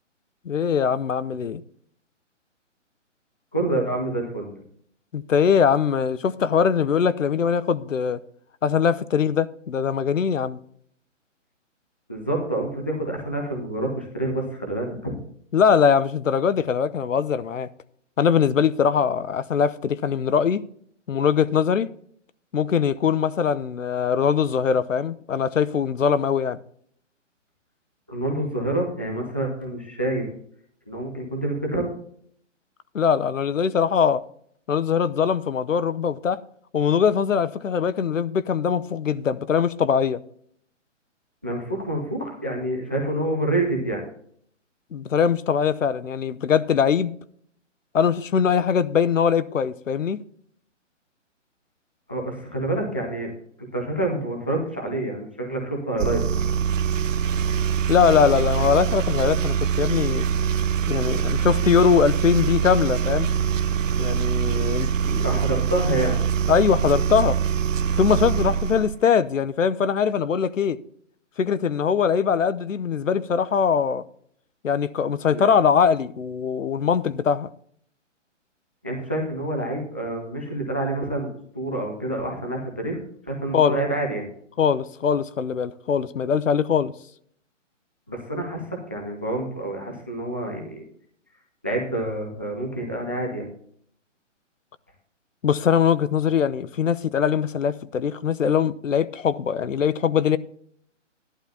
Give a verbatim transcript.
ايه يا عم عامل ايه؟ كله يا عم زي الفل. انت ايه يا عم شفت حوار ان بيقول لك لامين يامال ياخد آه، احسن لاعب في التاريخ ده ده ده مجانين يا عم. بالظبط، هو المفروض ياخد احسن لاعب في المباراه مش التاريخ بس، خلي بالك. لا لا يا عم مش الدرجات دي، خلي بالك انا بهزر معاك. انا بالنسبه لي بصراحه احسن لاعب في التاريخ يعني من رايي ومن وجهه نظري ممكن يكون مثلا آه، رونالدو الظاهره، فاهم؟ انا شايفه انظلم قوي يعني. رونالدو الظاهره يعني مثلا مش شايف ان هو ممكن يكون ديفيد بيكهام. لا لا انا بالنسبه لي صراحه رونالدو الظاهره اتظلم في موضوع الركبه وبتاع. ومن وجهه نظري على فكره خلي بالك ان ديفيد بيكهام ده منفوخ جدا بطريقه مش طبيعيه. منفوخ منفوخ يعني شايف ان هو اوفر ريتد يعني. بطريقه مش طبيعيه فعلا يعني بجد لعيب. انا مش شفتش منه اي حاجه تبين ان هو لعيب كويس، فاهمني؟ اه بس خلي بالك يعني انت شكلك ما اتفرجتش عليه، يعني شكلك شفت هايلايت. لا لا لا لا ما ولاش علاقه بالهيئات، انا كنت يا ابني يعني انا شفت يورو ألفين دي كامله، فاهم يعني؟ حضرتها يعني. ايوه حضرتها. ثم شفت رحت فيها الاستاد يعني، فاهم؟ فانا عارف انا بقول لك ايه. فكره ان هو لعيب على قد دي بالنسبه لي بصراحه يعني ك- مسيطره على عقلي و- والمنطق بتاعها. يعني انت شايف ان هو لعيب آه، مش اللي اتقال عليه مثلا اسطوره او كده او احسن لاعب في التاريخ، شايف ان هو خالص لعيب عادي يعني. خالص خالص خلي بالك خالص ما يتقالش عليه خالص. بس انا حاسك يعني ظلمت، او حاسس ان هو يعني لعيب آه، آه، ممكن يتقال عليه عادي يعني. بص انا من وجهه نظري يعني في ناس يتقال عليهم مثلا لعيب في التاريخ وناس يتقال لهم لعيبه حقبه، يعني لعيبه حقبه دي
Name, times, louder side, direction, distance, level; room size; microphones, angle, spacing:
voice 1, 0.5-1.6 5.1-8.2 8.6-10.6 15.5-17.7 18.2-20.6 21.1-21.9 22.5-26.6 32.9-34.2 34.7-36.4 36.7-40.2 44.9-47.1 47.9-50.2 57.9-60.2 60.9-63.3 64.0-65.6 66.5-67.4 68.0-70.8 71.4-74.0 74.6-77.5 83.5-83.8 84.6-86.9 95.4-100.4, left 7 dB, 80° left, 0.8 m, -22 dB
voice 2, 3.5-4.5 12.1-15.1 28.1-30.3 30.9-31.9 41.4-44.0 52.1-53.3 53.6-56.4 65.2-66.2 75.3-75.5 78.8-81.3 81.5-83.0 83.3-84.3 88.1-90.8 91.6-93.5, right 1 dB, 10° right, 0.4 m, -27 dB
sound 1, 56.0-69.0, right 7 dB, 80° right, 0.5 m, -24 dB
14.5 x 11.0 x 2.8 m
hypercardioid pair, 155°, 37 cm